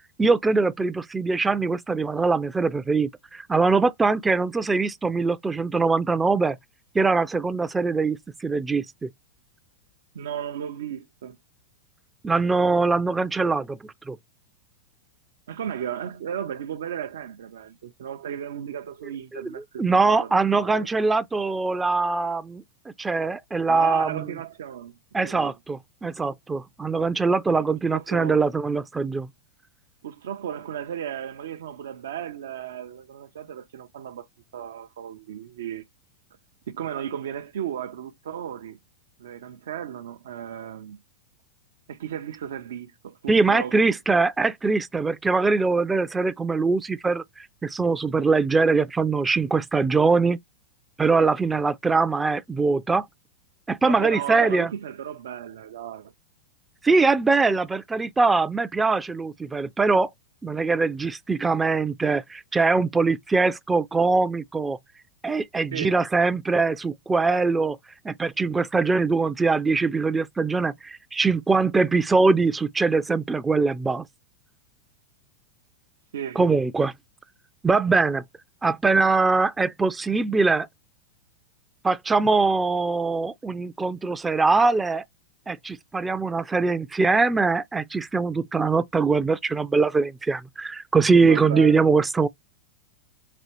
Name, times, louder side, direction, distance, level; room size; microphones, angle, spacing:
voice 1, 0.2-6.6 6.9-9.1 12.2-14.2 19.3-19.5 19.8-22.6 23.0-24.1 25.1-29.3 43.3-50.4 51.0-53.0 53.7-54.7 56.8-60.1 60.4-64.8 65.2-67.8 68.0-74.0 76.4-76.9 77.6-78.2 78.6-80.7 81.8-85.0 85.5-92.3, right 4 dB, 15° right, 0.3 m, -22 dB
voice 2, 10.1-11.4 15.5-20.9 23.7-24.9 25.2-25.5 27.5-28.5 30.0-34.3 34.5-35.8 36.7-38.8 39.2-41.0 41.9-43.8 53.8-56.1 65.7-66.0 76.1-76.4 91.2-91.8, right 9 dB, 75° right, 0.5 m, -35 dB
4.2 x 3.3 x 3.0 m
hypercardioid pair, 115°, 0 cm